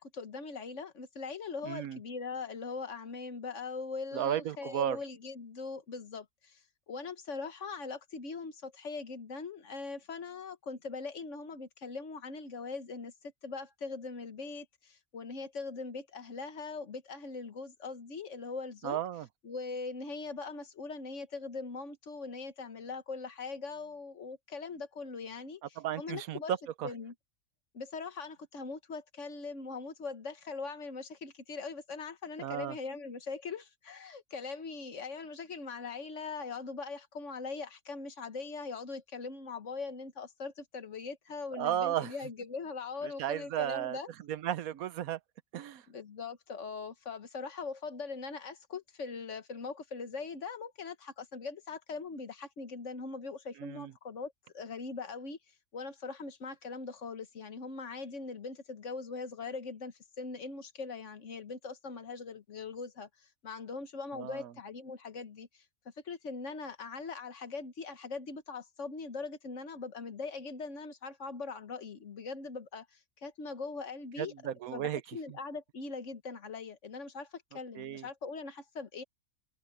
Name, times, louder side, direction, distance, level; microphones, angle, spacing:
voice 1, 0.0-6.6 6.9-13.1 13.4-19.0 19.4-26.5 26.8-27.1 27.7-44.1 45.9-55.4 55.7-74.3 74.7-79.0, left 4 dB, 60° left, 1.6 m, -41 dB
voice 2, 1.6-2.0 4.1-5.0 18.8-19.3 25.8-26.9 32.4-32.7 41.6-42.1 43.0-44.0 44.3-45.2 45.5-45.8 53.6-53.9 64.1-64.5 74.2-75.0 77.8-78.1, right 10 dB, 80° right, 1.2 m, -34 dB
omnidirectional pair, 1.5 m